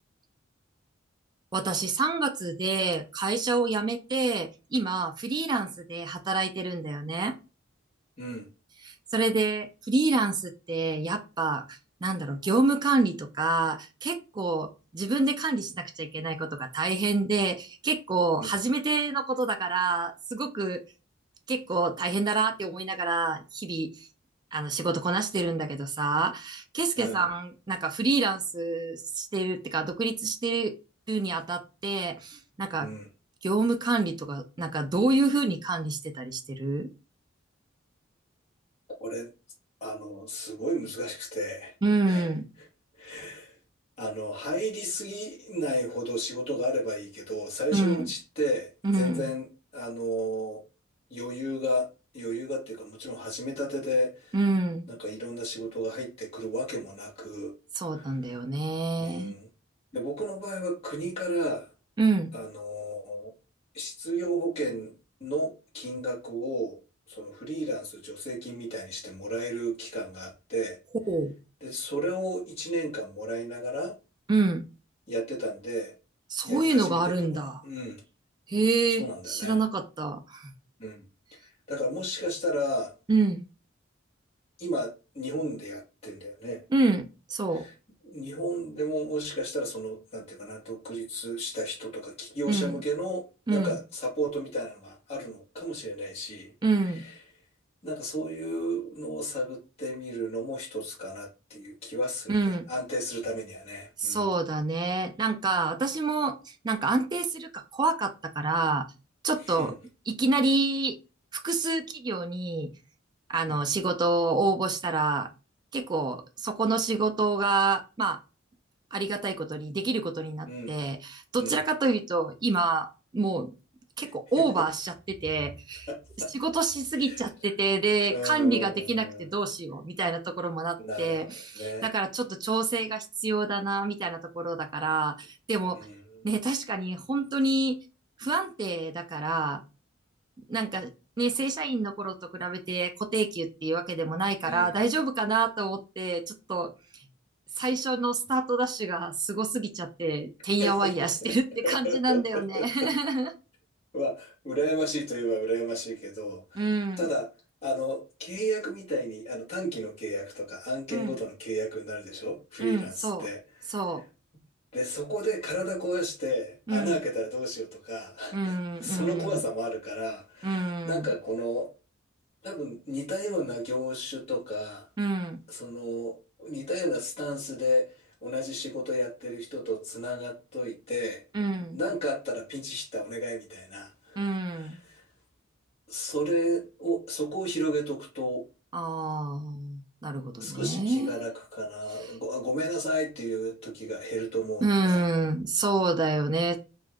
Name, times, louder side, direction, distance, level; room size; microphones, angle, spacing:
voice 1, 1.5-7.4 8.8-20.8 21.5-24.1 24.5-30.7 31.1-32.9 33.4-36.9 41.8-42.4 47.7-48.1 48.8-49.3 54.3-54.9 57.8-59.3 62.0-62.3 71.1-71.3 74.3-74.6 76.3-77.6 78.5-80.5 83.1-83.4 86.7-87.7 92.5-92.8 93.5-93.8 96.6-97.0 102.3-102.7 104.0-108.9 109.2-109.7 110.1-111.0 111.3-112.7 113.3-115.3 115.7-118.2 118.9-123.5 124.0-125.9 126.3-135.8 136.2-137.8 138.2-139.6 140.5-140.9 141.2-146.7 147.6-153.3 156.6-157.1 160.9-161.2 162.6-163.3 163.7-164.0 166.7-167.0 168.3-169.4 170.4-171.1 175.0-175.4 181.3-181.8 184.2-184.8 188.7-191.2 194.6-196.6, right 3 dB, 20° right, 0.3 m, -28 dB
voice 2, 39.8-41.7 42.1-42.3 43.0-43.5 44.0-49.4 49.7-50.6 51.1-51.9 52.1-54.3 54.9-57.5 57.9-58.2 59.0-59.5 59.9-61.7 62.3-63.3 63.7-64.9 65.2-66.8 67.1-70.8 71.6-73.9 75.1-75.9 76.4-77.3 77.6-78.0 79.0-79.6 80.8-81.0 81.3-82.9 84.6-86.6 87.5-87.7 88.0-96.5 97.8-102.3 102.7-104.2 109.4-109.7 113.5-113.6 120.5-120.7 121.4-121.6 124.0-124.1 124.4-124.7 125.9-126.3 127.0-127.2 128.1-129.3 130.8-131.9 135.7-136.3 144.4-144.7 150.6-151.1 151.6-152.9 153.9-156.6 157.0-157.3 157.6-163.8 164.7-171.7 172.4-174.9 175.5-181.2 181.7-184.3 184.5-185.0 185.9-188.5 190.4-195.0, equal, 30° left, 0.8 m, -32 dB
2.3 x 2.1 x 3.2 m
head